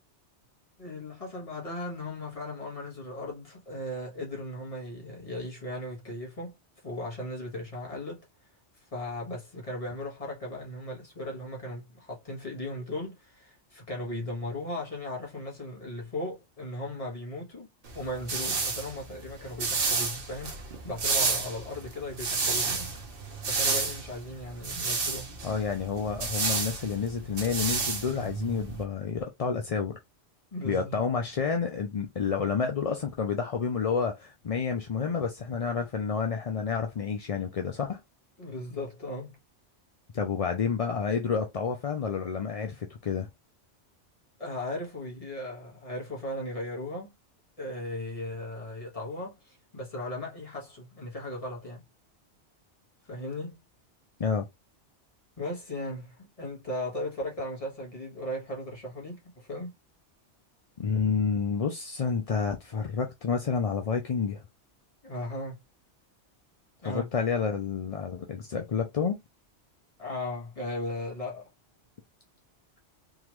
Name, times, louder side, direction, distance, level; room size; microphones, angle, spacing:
voice 1, 0.8-6.6 6.8-8.3 8.7-22.9 23.4-25.3 30.5-31.0 38.4-39.4 44.4-47.1 47.6-51.8 53.0-53.6 55.4-59.7 65.0-65.6 66.8-67.1 70.0-71.5, left 1 dB, 30° left, 1.6 m, -37 dB
sound 1, 17.9-28.8, right 4 dB, 50° right, 1.1 m, -31 dB
voice 2, 25.4-30.0 30.6-38.0 40.1-43.3 54.2-54.5 60.8-64.4 66.8-69.2, left 6 dB, 50° left, 0.4 m, -29 dB
3.8 x 2.9 x 3.1 m
omnidirectional pair, 1.2 m